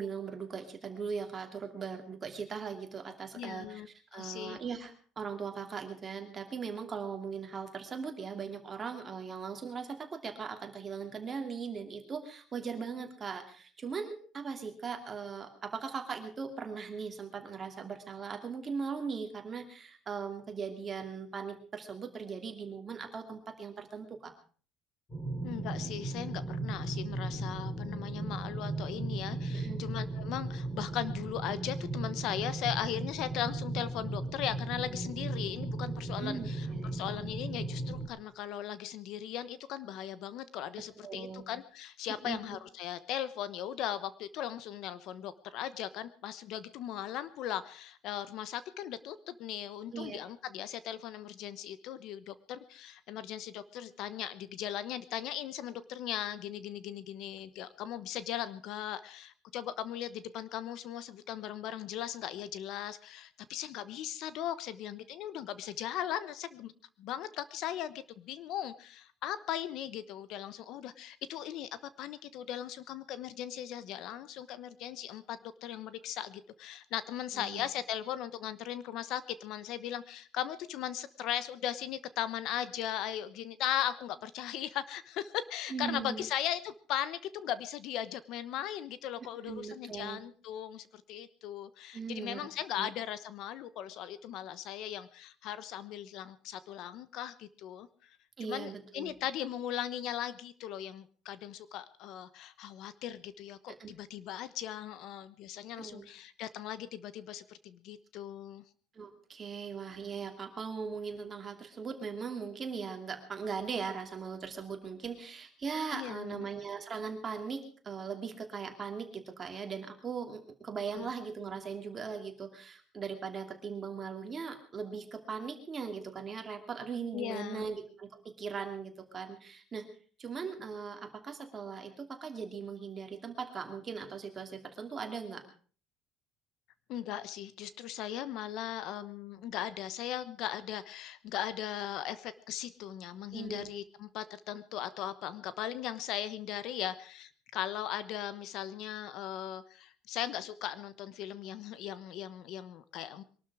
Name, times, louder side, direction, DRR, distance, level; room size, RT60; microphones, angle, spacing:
voice 1, 0.0-24.3 29.5-29.8 36.2-36.9 41.0-41.4 42.2-42.4 49.9-50.2 77.3-77.7 85.7-86.3 89.4-90.2 91.9-92.5 92.7-92.9 98.4-99.1 103.7-103.9 105.8-106.1 108.9-128.1 128.4-129.9 130.2-135.4 143.3-143.7, right 6 dB, 25° right, 4 dB, 2.7 m, -39 dB
voice 2, 3.3-3.9 4.1-4.6 25.4-36.7 36.9-66.7 67.0-71.7 72.0-98.2 98.5-108.6 115.9-116.5 120.9-121.1 127.1-127.7 136.9-153.2, left 11 dB, 60° left, 15 dB, 1.0 m, -38 dB
sound 1, 25.1-38.1, right 2 dB, 15° left, 4.6 m, -36 dB
23.0 x 12.5 x 4.9 m, 0.43 s
cardioid pair, 165°, 0 cm